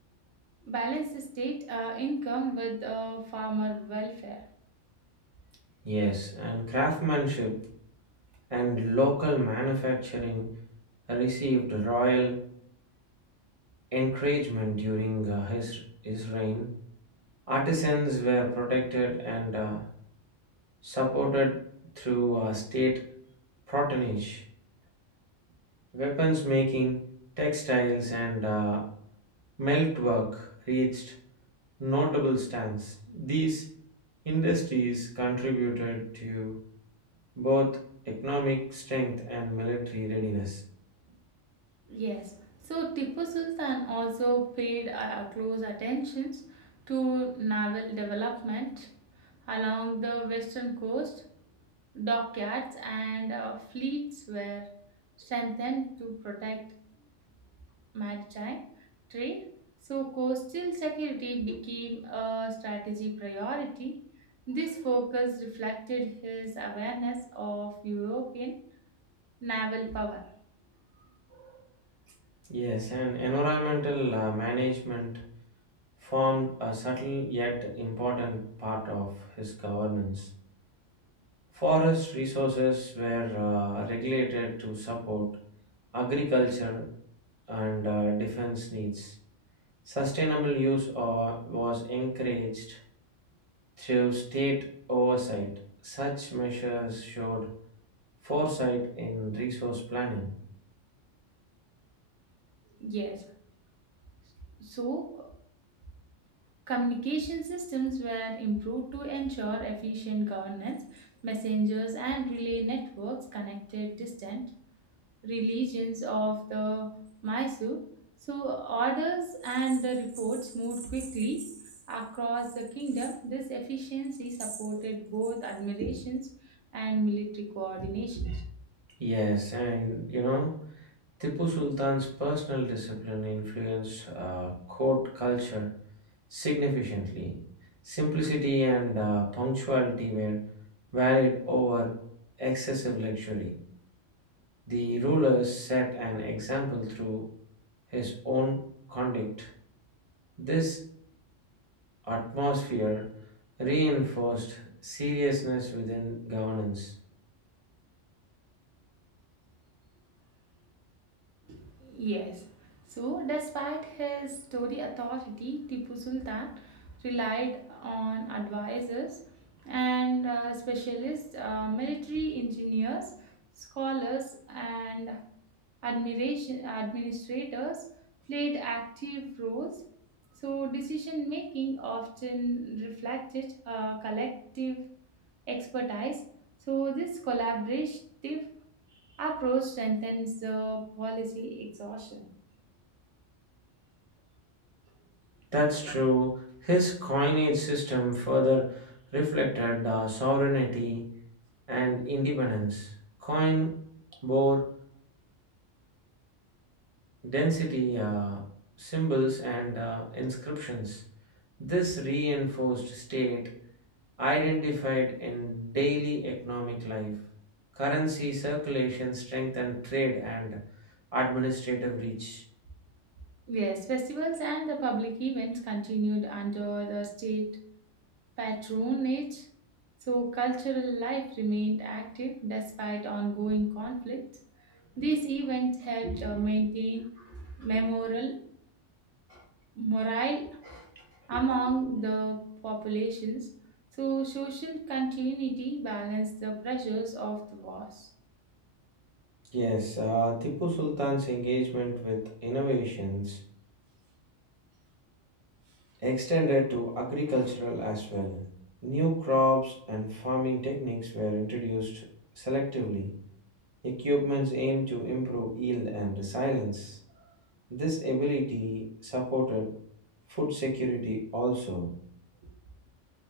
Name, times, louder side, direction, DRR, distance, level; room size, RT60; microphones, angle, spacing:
voice 1, 0.7-4.4 41.9-42.3 42.6-48.9 49.2-51.2 51.9-54.7 55.2-56.7 57.9-58.6 59.1-59.4 59.9-64.0 64.5-68.5 69.4-70.2 71.3-71.6 102.8-103.2 104.6-105.3 106.7-114.4 115.2-116.9 117.2-117.8 118.3-121.5 121.9-126.2 126.7-128.4 161.5-162.5 162.9-169.2 169.6-173.3 173.6-175.2 175.8-177.9 178.3-179.8 180.4-184.8 185.5-186.2 186.7-188.5 189.2-192.3 223.5-227.5 228.4-229.5 230.1-234.2 235.0-237.1 237.6-238.4 239.8-240.5 241.3-243.5 244.0-248.1 267.1-267.2, right 3 dB, 70° right, 3 dB, 1.0 m, -32 dB
voice 2, 5.8-7.6 8.5-10.5 11.1-12.4 13.9-16.7 17.5-19.8 20.8-21.6 22.0-23.0 23.7-24.4 25.9-27.0 27.4-28.9 29.6-31.1 31.8-33.6 34.2-36.6 37.4-37.8 38.1-40.6 61.5-61.6 72.5-75.1 76.0-80.3 81.5-85.3 85.9-86.9 87.5-89.1 89.9-92.8 93.8-94.6 94.9-95.5 95.8-97.5 98.2-100.3 129.0-130.5 131.2-135.7 136.3-137.4 137.8-140.4 140.9-141.9 142.4-143.6 144.7-147.2 147.9-148.6 148.9-149.5 150.4-150.8 152.1-153.1 153.6-156.9 195.5-201.0 201.7-202.9 203.2-203.7 204.2-204.6 207.2-208.4 208.8-211.0 211.6-213.4 214.2-217.2 217.8-220.6 221.1-222.4 236.0-236.4 239.3-239.4 249.5-253.4 256.0-258.4 258.8-262.1 262.4-263.1 263.8-267.0 267.7-269.7 270.3-271.9, right 1 dB, 30° right, -1 dB, 0.9 m, -29 dB
3.3 x 2.6 x 3.2 m, 0.63 s
omnidirectional pair, 1.3 m